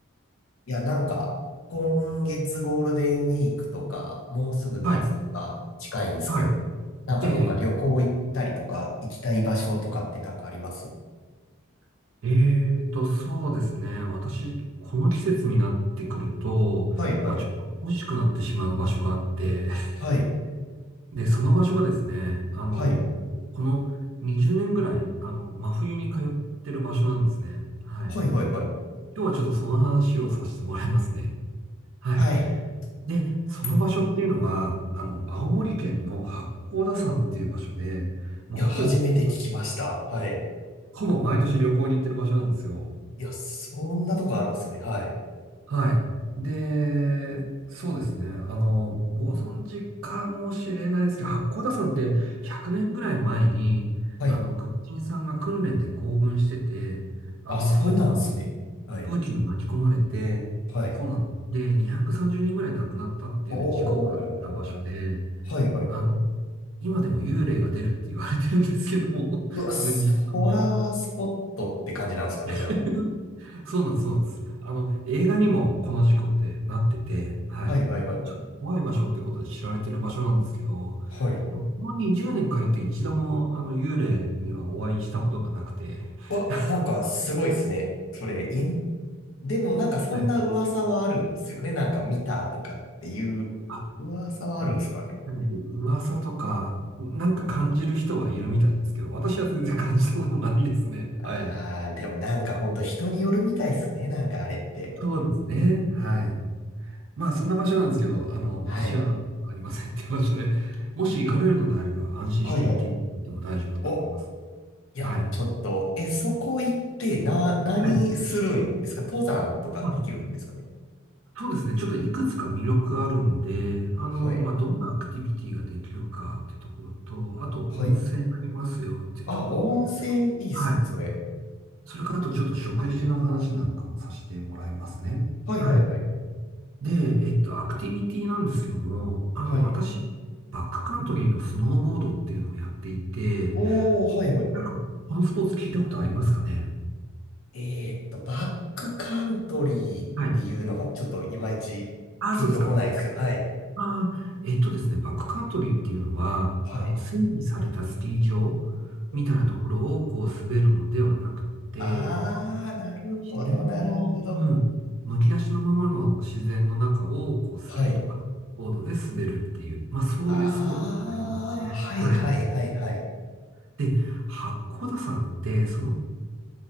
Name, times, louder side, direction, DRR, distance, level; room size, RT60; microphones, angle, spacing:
voice 1, 0.7-1.3 1.7-5.0 5.3-6.5 7.1-10.9 17.0-17.4 20.0-20.3 22.7-23.0 28.1-28.7 32.2-32.4 38.6-40.4 43.2-45.1 54.2-54.4 57.5-58.5 58.9-59.1 60.7-61.0 63.5-64.8 65.5-66.1 69.5-69.9 70.3-71.3 71.6-72.7 77.7-78.3 81.1-81.4 86.3-88.8 89.4-92.8 93.0-93.5 94.0-95.2 101.2-104.9 108.7-108.9 112.4-112.8 113.8-114.1 114.9-116.7 117.0-120.6 124.2-124.4 127.8-127.9 129.3-130.6 130.9-131.1 135.5-136.0 139.5-139.7 143.5-144.6 147.5-150.1 150.3-151.9 152.4-153.4 156.7-156.9 159.1-159.2 161.8-164.4 167.7-168.0 170.3-173.0, left 1 dB, 70° left, -1 dB, 0.5 m, -27 dB
voice 2, 7.2-7.6 12.2-14.5 14.8-17.0 17.3-20.0 21.1-23.1 23.5-23.9 24.2-26.4 26.6-28.2 29.2-31.4 32.0-32.2 33.0-39.2 40.9-42.9 45.7-46.0 46.4-57.0 57.4-58.3 59.0-60.5 61.0-61.2 61.5-64.0 64.4-65.2 65.9-66.4 66.8-70.6 72.4-73.1 73.4-74.2 74.6-77.7 78.6-81.2 81.5-86.7 90.1-90.2 93.7-94.0 94.6-94.7 95.3-101.6 104.9-106.4 106.8-113.8 115.0-115.3 117.8-118.0 119.8-120.0 121.3-129.6 130.5-130.9 131.9-135.2 135.6-135.8 136.8-140.0 140.5-143.5 144.5-146.7 150.2-150.4 152.2-152.7 153.8-158.6 159.1-161.4 161.7-162.1 163.3-164.6 165.0-167.9 168.6-170.8 171.1-172.3 173.8-175.9, right 1 dB, 70° right, 0 dB, 0.4 m, -26 dB
2.5 x 2.0 x 2.5 m, 1.4 s
head